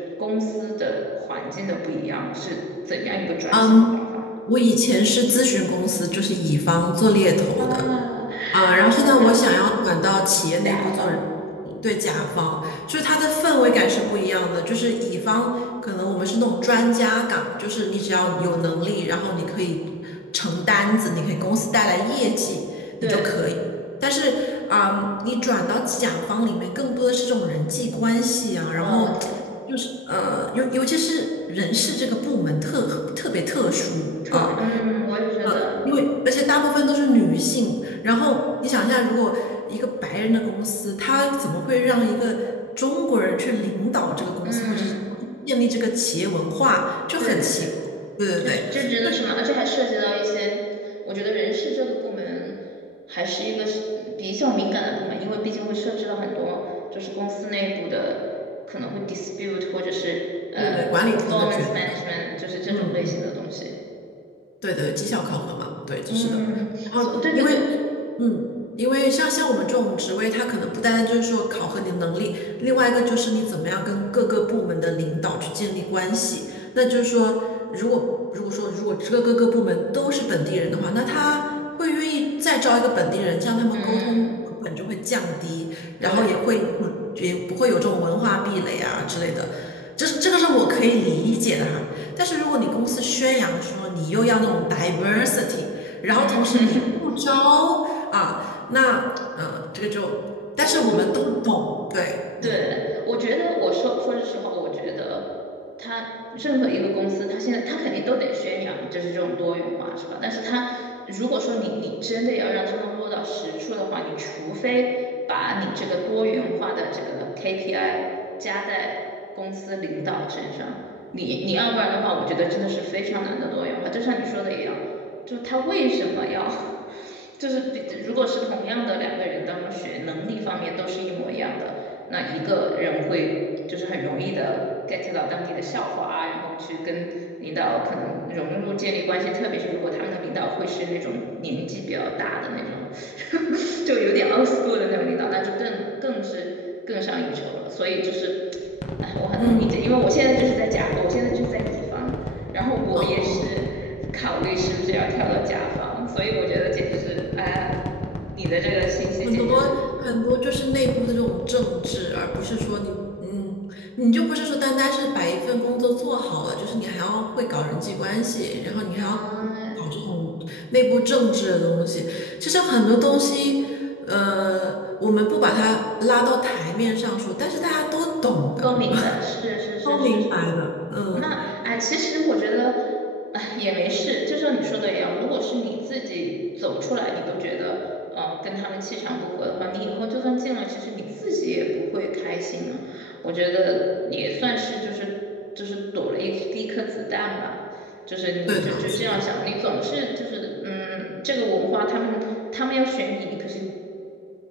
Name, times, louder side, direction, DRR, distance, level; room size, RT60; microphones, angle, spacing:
voice 1, 0.2-2.6 2.8-4.0 7.6-8.7 9.0-9.3 10.6-11.2 23.0-23.2 28.8-29.1 34.2-35.8 44.4-45.0 47.2-47.7 48.4-52.6 53.1-58.2 58.7-63.7 66.1-67.7 83.7-84.4 86.0-86.3 96.1-96.8 100.6-101.0 102.4-105.2 105.8-106.0 106.3-118.0 118.4-119.0 119.3-120.8 121.1-124.8 125.3-133.3 133.7-134.6 134.9-146.5 146.9-148.3 149.0-159.6 169.0-169.9 178.6-180.2 181.1-182.9 183.3-195.1 195.6-203.6, right 1 dB, 60° right, -1 dB, 2.9 m, -25 dB
voice 2, 3.5-3.9 4.5-7.9 8.5-11.2 11.6-23.5 24.0-29.2 29.7-34.5 35.4-42.5 42.8-44.9 45.4-47.7 48.2-48.6 49.0-49.2 60.6-61.7 62.7-63.2 64.6-66.3 66.9-67.6 68.2-68.5 68.8-78.1 78.3-99.1 99.4-100.2 100.6-102.6 149.4-149.8 153.0-153.4 159.2-159.7 160.0-169.2 169.8-178.6 178.9-179.1 179.8-181.3 198.5-199.2, left 1 dB, 60° left, 4 dB, 1.5 m, -22 dB
sound 1, 148.6-162.8, left 1 dB, 35° left, 1.2 m, -31 dB
21.5 x 11.5 x 5.4 m, 2.7 s
head